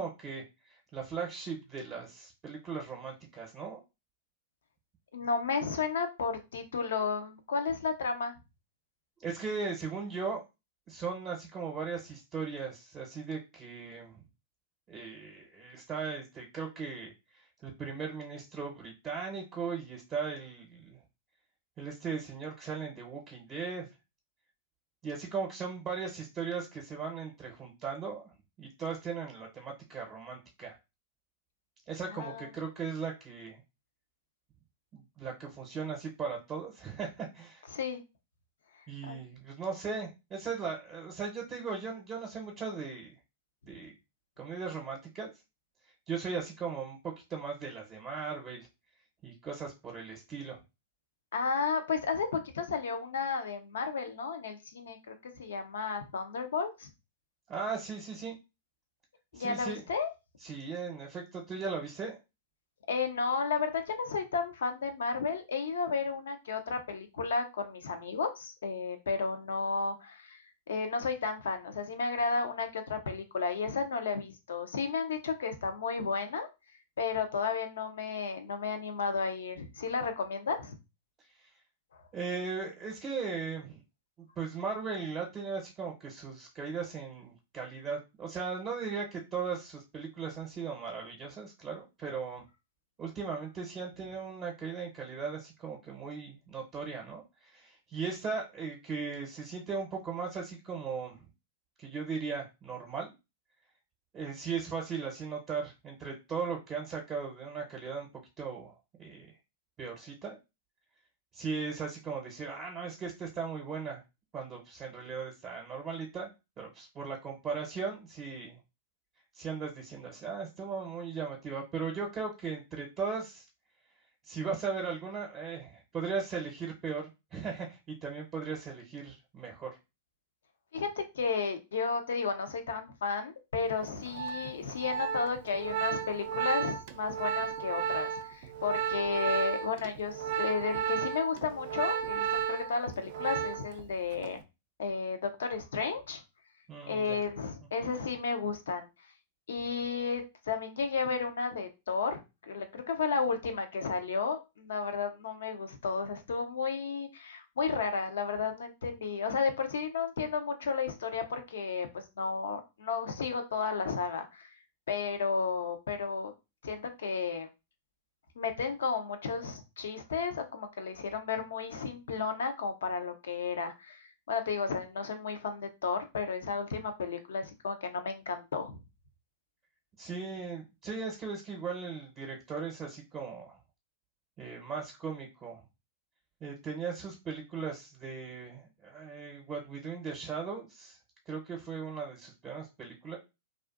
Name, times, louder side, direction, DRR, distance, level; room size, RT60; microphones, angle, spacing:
voice 1, 0.0-3.8 9.2-10.4 10.9-14.2 14.9-21.0 21.8-23.9 25.0-28.3 28.6-30.8 31.9-33.6 34.9-37.6 38.9-43.1 43.7-43.9 44.4-45.3 46.1-48.7 49.2-50.6 57.5-58.4 59.3-59.8 60.4-62.2 81.4-81.5 82.1-83.8 84.4-92.4 93.0-101.2 101.8-103.1 104.1-108.1 108.4-108.7 109.0-109.3 109.8-110.4 111.3-114.0 114.3-116.3 116.6-118.6 119.3-123.4 124.2-129.8 146.7-147.2 180.0-183.6 184.4-185.6 186.4-191.0 191.3-193.2, right 5 dB, 30° right, -1 dB, 0.7 m, -38 dB
voice 2, 5.1-8.3 32.1-32.5 37.7-38.0 39.0-39.2 51.3-56.9 59.3-60.1 62.9-70.4 70.7-76.5 77.0-80.8 130.7-144.4 144.8-146.2 146.9-148.9 149.5-152.2 152.5-164.5 164.9-166.3 166.6-167.5 168.4-178.8, left 5 dB, 75° left, 8 dB, 0.5 m, -33 dB
Organ, 133.8-143.8 144.1-144.4, right 9 dB, 55° right, 0.3 m, -33 dB
2.4 x 2.4 x 2.4 m, 0.25 s
hypercardioid pair, 105°, 0 cm